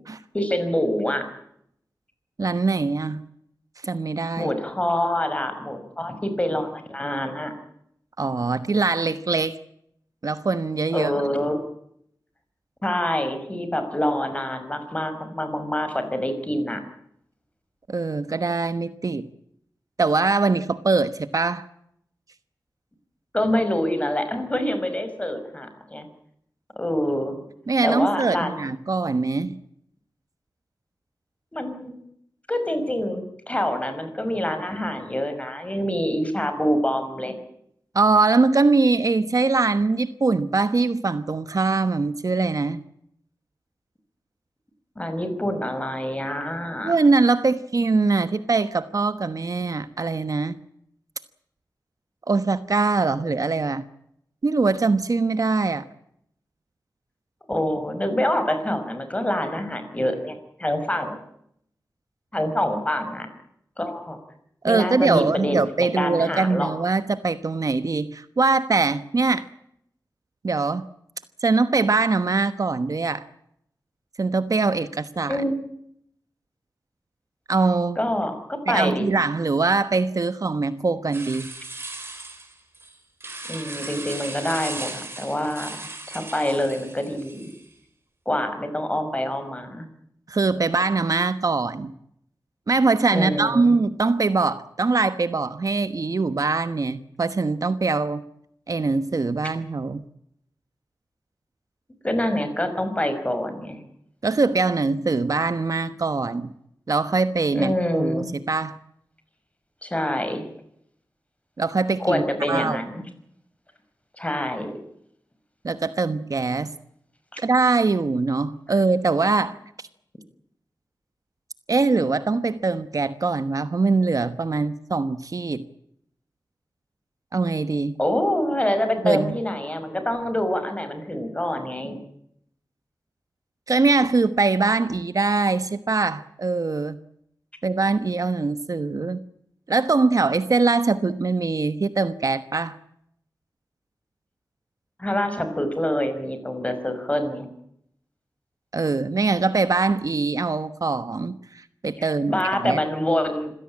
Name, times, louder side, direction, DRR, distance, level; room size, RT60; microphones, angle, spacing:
voice 1, 0.3-1.2 4.4-7.5 10.9-11.7 12.8-16.8 23.3-26.1 26.8-27.4 27.8-28.6 31.5-31.9 32.5-37.3 45.0-46.9 57.5-61.2 62.3-63.3 63.8-64.2 64.6-65.6 66.0-66.7 75.3-75.6 78.0-79.1 83.5-85.7 86.1-87.5 88.3-89.9 93.1-93.8 102.0-103.8 107.5-108.3 109.8-110.5 112.0-113.0 114.2-114.7 128.0-132.0 145.0-147.5 152.0-153.5, left 1 dB, 20° left, 8 dB, 5.5 m, -26 dB
voice 2, 2.4-3.2 3.8-4.5 8.2-9.6 10.2-11.1 17.9-19.3 20.0-21.6 27.7-29.6 37.9-42.8 46.8-50.6 52.3-53.8 54.4-55.8 64.6-69.5 70.4-70.8 71.4-73.3 74.2-75.4 77.5-78.0 78.7-81.5 90.3-91.9 92.7-98.2 98.7-100.0 104.2-106.5 106.9-108.8 111.6-112.2 112.5-112.8 115.6-116.7 117.4-119.6 121.7-125.6 127.3-128.0 129.0-129.4 133.7-137.0 137.6-139.2 139.7-142.8 148.7-152.3 152.6-152.8, right 3 dB, 50° right, 12 dB, 1.2 m, -22 dB
sound 1, 81.1-87.7, right 2 dB, 35° right, 4.9 m, -37 dB
26.5 x 17.0 x 8.7 m, 0.73 s
wide cardioid pair, 105°, 7 cm